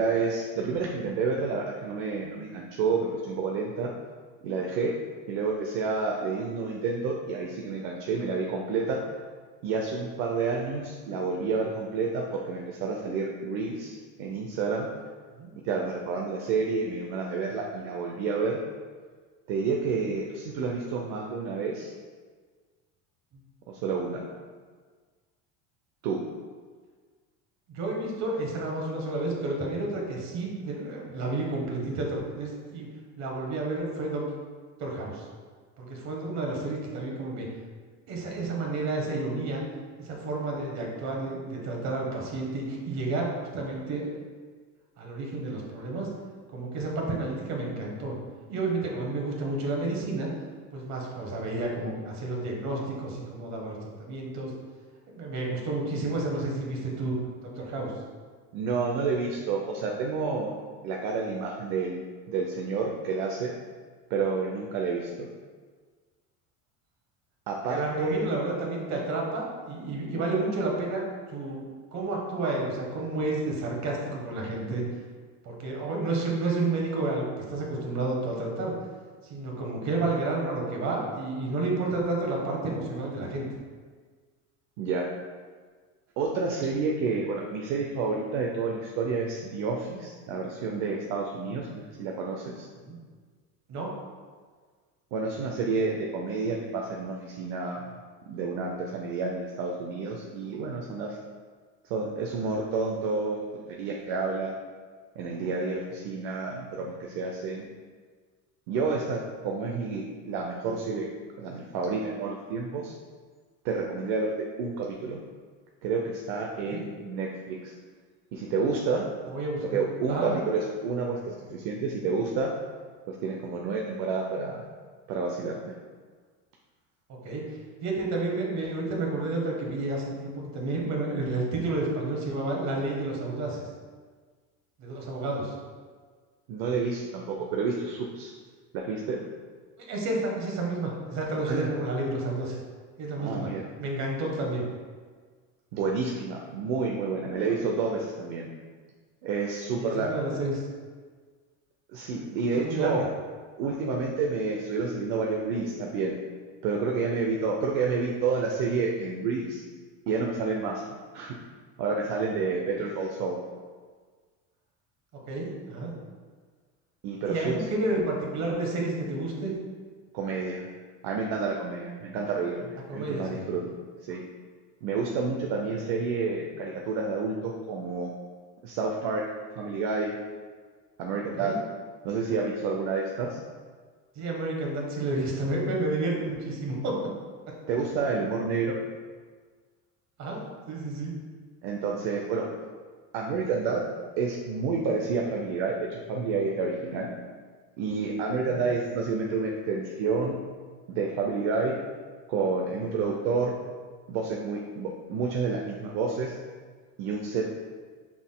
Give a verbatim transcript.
Es, la primera vez que intenté verla, la verdad es que no me, no me enganchó, me pareció un poco lenta y la dejé. Y luego empecé a le di un nuevo intento y ahí sí que me enganché, me la vi completa. Y hace un par de años la volví a ver completa porque me empezaron a salir reels en Instagram. Y claro, me recordaron la serie, me dieron ganas de verla y la volví a ver. Te diría que, no sé si tú la has visto más de una vez o solo una. Tú. Yo he visto esa nada más una sola vez, pero también otra que sí eh, la vi completita otra vez y la volví a ver fue Doctor House, porque fue una de las series que también como que esa, esa manera, esa ironía, esa forma de, de actuar, de, de tratar al paciente y llegar justamente al origen de los problemas, como que esa parte analítica me encantó. Y obviamente como a mí me gusta mucho la medicina, pues más, o sea, veía como hacer los diagnósticos y cómo daba los tratamientos. Me, me gustó muchísimo esa, no sé si viste tú Doctor House. No, no lo he visto. O sea, tengo la cara y la imagen del, del señor que la hace, pero nunca la he visto. La Aparte, recomiendo, la verdad también te atrapa y, y- y vale mucho la pena su, cómo actúa él, o sea, cómo es de sarcástico con la gente, porque oh, no es, no es un médico al que estás acostumbrado tú a tratar, sino como que él va al grano a lo que va y, y no le importa tanto la parte emocional de la gente. ya. Otra serie que, bueno, mi serie favorita de toda la historia es The Office, la versión de Estados Unidos, no sé si la conoces. ¿No? Bueno, es una serie de comedia que pasa en una oficina de una empresa mediana en Estados Unidos y bueno, son las, son- es humor tonto, tonterías que habla en el día a día de la oficina, bromas que se hacen. Yo esta, como es mi, la mejor serie, o sea, mi favorita de todos los tiempos, te recomendaría verte un capítulo. Creo que está en Netflix. Y si te gusta, Lo voy a buscar. porque un capítulo Ah, es una muestra suficiente, si te gusta, pues tienes como nueve temporadas para, para vacilarte. ok. Fíjate, también me, me- ahorita me acordé de otra que vi hace tiempo, que también, bueno, el, el título en español se llamaba La ley de los audaces, de los abogados. No la he visto tampoco, pero he visto Suits. ¿La viste? Es esta, es esa misma, está traducida como La ley de los audaces, es la Ah, misma. mira. Me encantó también. Buenísima, muy, muy buena. Me la he visto dos veces también. Es Sí, súper es una de las larga. series, Sí, y de es muy larga. hecho, últimamente me estuvieron saliendo varios reels también. Pero creo que ya me vi todo, creo que ya me vi toda la serie en reels y ya no me salen más. Ahora me salen de Better Call Saul. Ok, ajá. Y pero ¿Y algún Suits, género en particular de series que te guste? comedia. A mí me encanta la comedia, me encanta reírme, La es lo que comedia, más sí. disfruto. Sí. Me gusta mucho también serie caricaturas de adultos como South Park, Family Guy, American Ok. Dad. No sé si has visto alguna de estas. Sí, American Dad sí lo he visto, me, me, me divierte muchísimo. ¿Te gusta el humor negro? Ajá, sí, sí, sí. Entonces, bueno, American Dad es muy parecida a Family Guy, de hecho Family Guy es la original. Y American Dad es básicamente una extensión de Family Guy con el mismo productor, voces muy, vo- muchas de las mismas voces y un set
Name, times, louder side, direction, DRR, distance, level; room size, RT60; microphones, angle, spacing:
voice 1, 0.0-3.9 4.4-4.9 5.3-9.0 9.6-14.9 15.6-18.6 19.5-21.9 23.7-24.3 26.0-26.2 58.5-60.5 60.8-63.5 64.1-65.3 67.5-68.3 84.8-85.1 86.2-92.7 95.1-97.9 98.3-101.2 101.9-104.6 105.2-107.6 108.7-111.1 111.4-112.9 113.6-114.3 114.6-115.2 115.8-117.7 118.3-119.1 119.7-122.5 123.1-124.7 125.1-125.6 136.5-138.3 138.7-139.2 141.5-141.7 143.2-143.6 145.7-148.5 149.2-150.1 151.9-153.0 153.6-156.2 156.6-159.6 160.1-160.8 161.1-161.4 161.8-163.4 167.0-167.6 170.1-170.6 171.0-173.8 174.1-174.2 174.8-178.1 178.6-179.3 179.6-180.2 181.0-181.6 182.0-183.4 187.7-188.8 191.6-192.5 193.1-193.9 194.2-197.1 197.8-200.4 200.9-201.8 202.3-203.6 204.1-206.4 207.0-207.5, right 4 dB, 70° right, 0 dB, 0.6 m, -29 dB
voice 2, 27.7-32.9 33.2-34.2 34.8-35.3 35.8-37.5 38.1-39.6 40.0-44.1 45.0-46.1 46.5-48.1 48.5-50.3 50.7-54.5 55.1-57.2 57.4-57.9 67.7-71.7 71.9-74.8 75.4-78.7 79.3-83.5 92.8-93.0 93.7-93.9 116.6-116.8 119.3-119.8 120.1-120.4 127.1-133.6 134.8-135.5 139.8-142.6 143.0-143.5 143.8-144.6 149.7-150.7 152.2-152.3 152.6-153.1 165.3-165.9 167.3-169.6 172.9-173.4 181.4-181.6 184.1-187.0 187.5-187.6 190.2-190.4 190.7-191.1 198.4-198.6, right 2 dB, 50° right, -1 dB, 1.2 m, -31 dB
5.9 x 3.7 x 2.2 m, 1.5 s
supercardioid pair, 115°, 36 cm